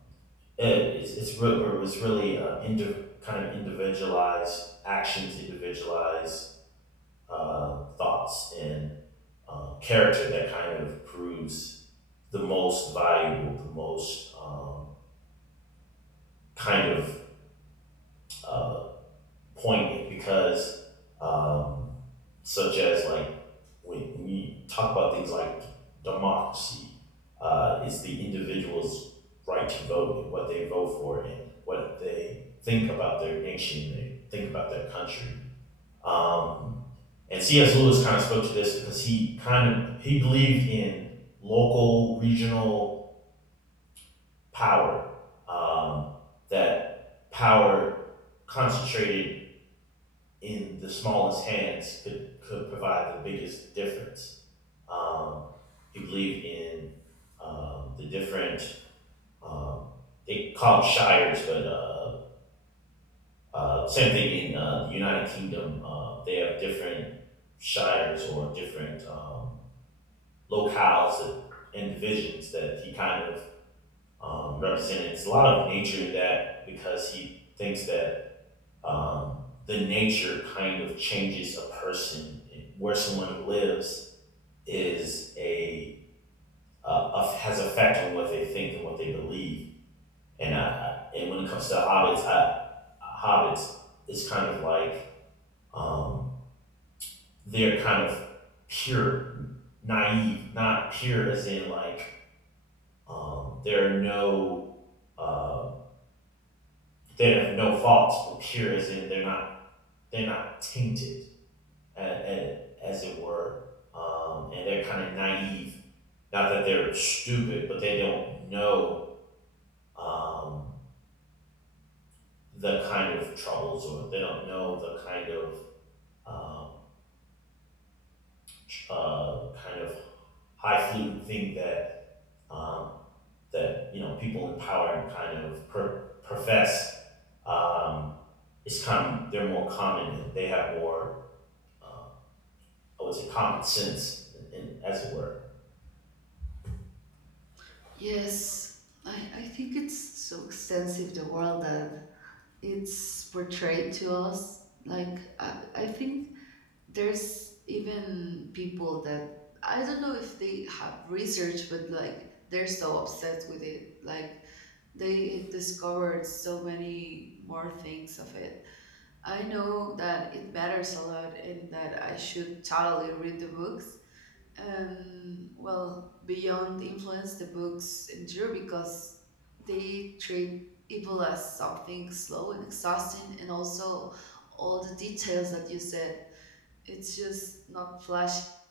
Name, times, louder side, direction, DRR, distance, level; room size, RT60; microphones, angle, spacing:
voice 1, 0.6-6.4 7.3-8.9 9.4-11.7 12.3-14.8 16.6-17.1 18.4-18.8 19.6-20.7 21.2-21.9 22.4-23.3 23.8-25.5 26.0-26.9 27.4-29.0 29.5-31.4 31.7-32.4 32.6-35.4 36.0-36.8 37.3-41.1 41.4-42.9 44.5-45.0 45.5-46.0 46.5-46.8 47.3-47.9 48.5-49.3 50.4-54.3 54.9-55.4 55.9-56.9 57.4-58.7 59.4-59.9 60.3-62.2 63.5-67.1 67.6-69.6 70.5-71.3 71.7-73.4 74.2-77.3 77.6-78.1 78.8-79.4 79.7-84.0 84.7-85.9 86.8-89.6 90.4-92.6 93.0-93.7 94.1-95.0 95.7-96.3 97.4-98.2 98.7-99.5 99.8-102.1 103.1-104.6 105.2-105.7 107.2-109.4 110.1-111.1 111.9-113.6 113.9-115.7 116.3-119.0 119.9-120.7 122.5-125.5 126.2-126.6 128.7-129.9 130.6-131.9 132.5-132.9 133.5-135.9 136.2-136.8 137.4-138.1 138.7-141.1 141.8-142.1 143.0-145.3 146.6-146.7, right 1 dB, 10° left, -8 dB, 1.0 m, -28 dB
voice 2, 147.6-148.7 149.0-152.4 152.6-154.6 154.8-156.6 156.9-159.3 159.6-162.1 162.5-173.8 174.1-174.3 174.6-179.1 179.7-180.5 180.9-186.6 186.9-188.4, right 2 dB, 85° right, 4 dB, 0.6 m, -34 dB
3.8 x 2.1 x 3.1 m, 0.82 s
head